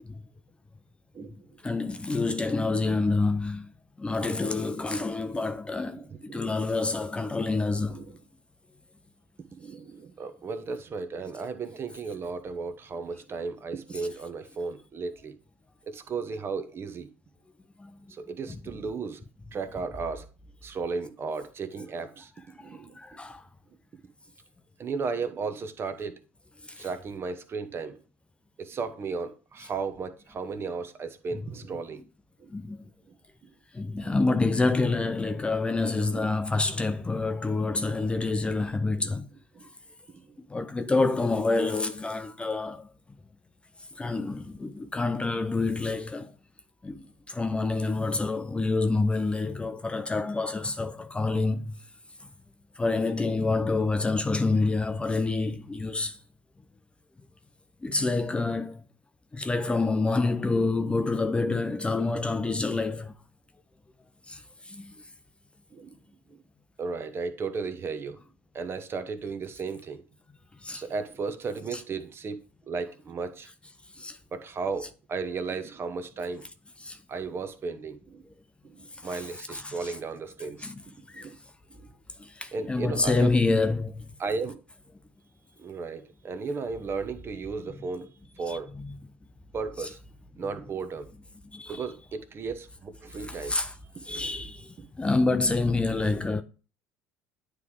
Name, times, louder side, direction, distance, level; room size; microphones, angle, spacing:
voice 1, 1.6-3.7 4.0-6.0 6.3-8.0 17.8-17.9 23.0-23.4 26.8-26.9 32.5-32.8 33.7-39.3 40.5-42.9 44.0-46.3 46.8-51.8 52.8-56.2 57.8-58.8 59.3-63.1 64.3-64.4 64.7-64.9 70.6-70.8 71.7-71.8 74.0-74.2 76.8-77.0 79.1-80.0 80.6-80.8 81.1-81.3 82.4-84.1 88.5-88.9 89.8-89.9 91.5-91.8 93.2-93.7 94.0-94.7 95.0-96.4, left 3 dB, 15° left, 0.5 m, -27 dB
voice 2, 5.9-6.4 7.9-8.2 9.5-15.3 15.9-17.1 18.1-19.2 19.5-20.3 20.6-22.3 22.6-23.2 24.8-26.1 26.8-28.0 28.6-32.0 32.4-32.5 34.0-34.2 36.1-36.3 39.0-39.2 39.5-39.7 40.3-40.4 60.4-60.9 61.4-61.6 62.4-62.6 65.7-65.9 66.3-66.4 66.8-68.2 68.5-70.0 70.7-72.4 72.6-73.5 74.0-74.1 74.3-76.4 77.1-78.2 78.6-80.7 81.1-81.3 81.7-81.9 82.5-83.3 84.2-84.5 85.6-88.1 88.4-88.7 89.5-90.0 90.4-91.1 91.7-93.6 94.1-94.3 94.8-95.2 96.0-96.2, right 4 dB, 35° right, 0.9 m, -35 dB
9.4 x 3.3 x 3.6 m
hypercardioid pair, 70°, 7 cm